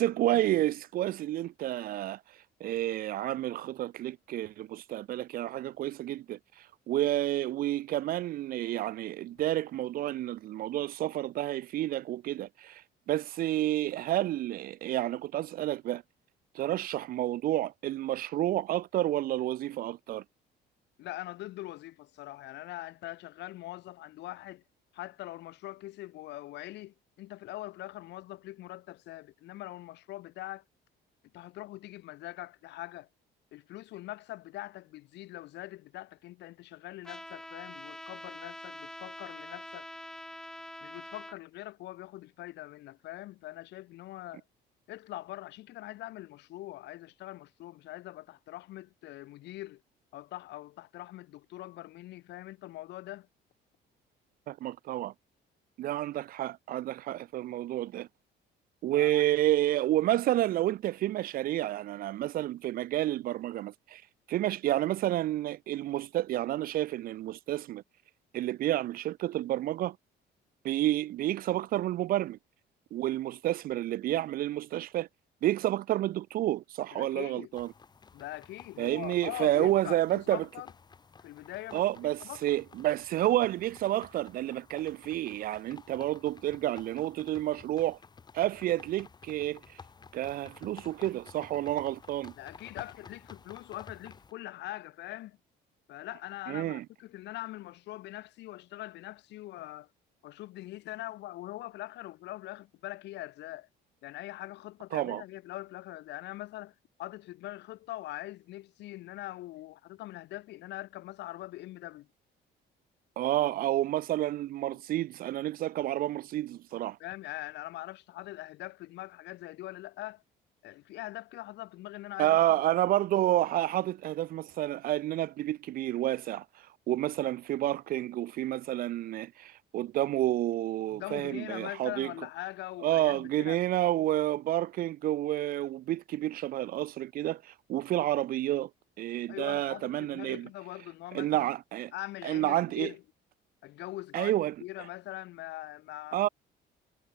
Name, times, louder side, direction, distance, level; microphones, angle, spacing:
voice 1, 0.0-2.2 2.6-12.8 13.1-16.0 16.5-20.2 54.5-55.1 55.8-58.1 58.8-64.0 64.3-67.8 68.3-70.0 70.6-72.4 72.9-75.1 75.4-77.7 78.8-80.4 81.7-88.0 88.3-89.8 90.1-92.3 96.5-96.8 104.9-105.2 113.2-117.0 122.2-126.4 126.9-132.1 132.8-138.7 139.0-140.5 141.1-141.9 142.2-142.9 144.1-144.6 146.1-146.3, right 14 dB, 50° right, 0.4 m, -30 dB
voice 2, 21.0-24.6 24.9-30.6 31.3-33.1 33.5-39.9 40.8-44.4 44.9-49.8 50.1-53.3 58.9-59.2 76.9-77.5 78.1-80.7 81.2-81.8 82.2-82.4 92.4-95.4 95.9-99.9 100.2-103.7 104.0-112.1 117.0-120.2 120.6-122.6 130.9-133.6 139.3-141.5 141.9-143.0 143.6-146.3, left 16 dB, 65° left, 0.8 m, -42 dB
Trumpet, 37.0-41.4, left 1 dB, 5° left, 1.4 m, -45 dB
sound 1, 77.5-94.3, left 5 dB, 20° left, 3.3 m, -53 dB
cardioid pair, 165°, 19 cm